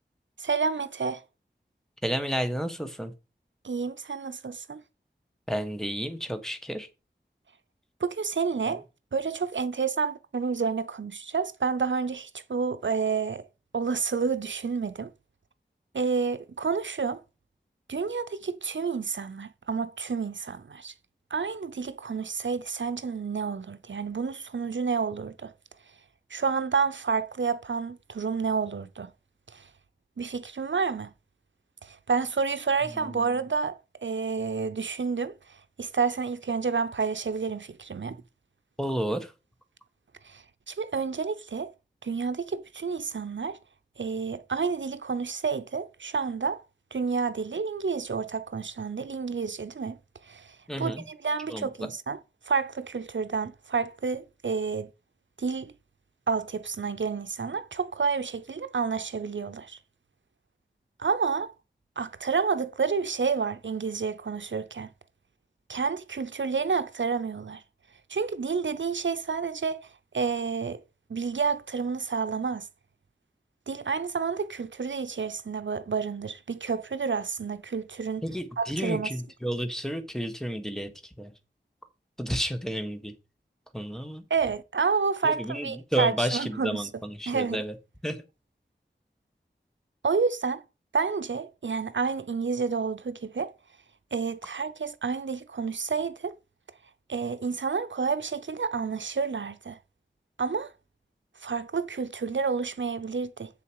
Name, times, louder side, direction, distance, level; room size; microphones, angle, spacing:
voice 1, 0.4-1.2 3.6-4.8 8.0-8.8 9.1-13.5 13.7-15.1 15.9-17.2 17.9-20.9 21.3-25.5 26.3-29.1 29.5-29.6 30.2-31.1 31.8-35.3 35.8-38.2 40.2-41.7 42.0-43.6 44.0-46.6 46.9-50.0 50.3-52.2 52.5-54.9 55.4-55.7 56.3-59.8 61.0-61.5 62.0-64.9 65.7-67.6 68.1-69.9 70.1-70.8 71.1-72.7 73.7-78.2 78.6-79.1 84.3-86.9 87.3-87.6 90.0-90.6 90.9-93.5 94.1-96.4 97.1-99.8 100.4-100.7 101.4-103.5, right 5 dB, 90° right, 0.6 m, -29 dB
voice 2, 2.0-3.1 5.5-6.9 8.6-8.8 32.9-33.3 38.8-39.3 50.7-51.0 51.5-51.9 78.2-80.9 81.2-81.3 82.2-83.1 83.7-84.2 85.2-87.7 88.0-88.2, equal, 5° left, 1.5 m, -31 dB
7.7 x 6.9 x 4.7 m
wide cardioid pair, 50°, 19 cm